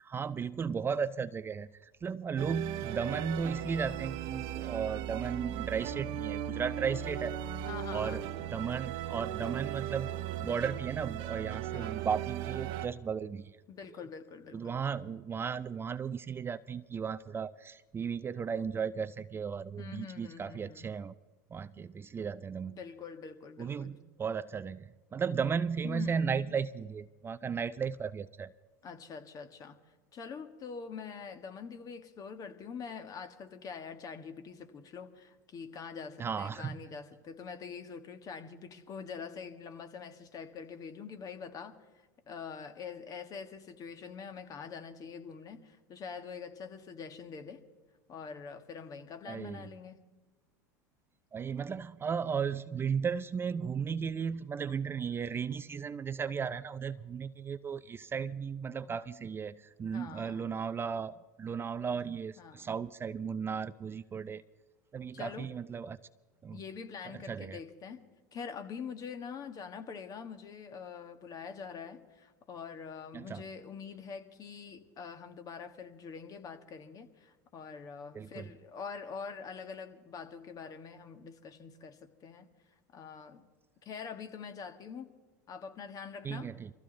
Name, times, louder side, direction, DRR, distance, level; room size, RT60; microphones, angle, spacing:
voice 1, 0.0-7.4 7.9-8.2 8.5-13.5 14.5-21.1 21.5-22.8 23.6-28.5 36.2-36.9 49.3-49.7 51.3-64.4 64.9-66.0 66.4-66.6 67.3-67.6 73.1-73.4 78.1-78.5 86.2-86.7, right 6 dB, 25° right, 14 dB, 0.4 m, -35 dB
sound 1, 2.4-12.9, right 11 dB, 55° right, 0.9 m, -37 dB
voice 2, 7.7-8.2 11.7-12.0 13.7-14.8 19.8-20.9 21.8-21.9 22.2-22.3 22.6-24.0 25.8-26.6 28.8-29.8 30.1-41.7 42.3-47.6 48.1-50.0 59.9-60.5 62.4-62.7 65.1-65.5 66.5-68.0 68.3-82.5 82.9-83.4 83.8-85.1 85.5-86.5, left 6 dB, 40° left, 8 dB, 1.6 m, -44 dB
23.5 x 15.0 x 3.9 m, 1.3 s
hypercardioid pair, 90°, 10 cm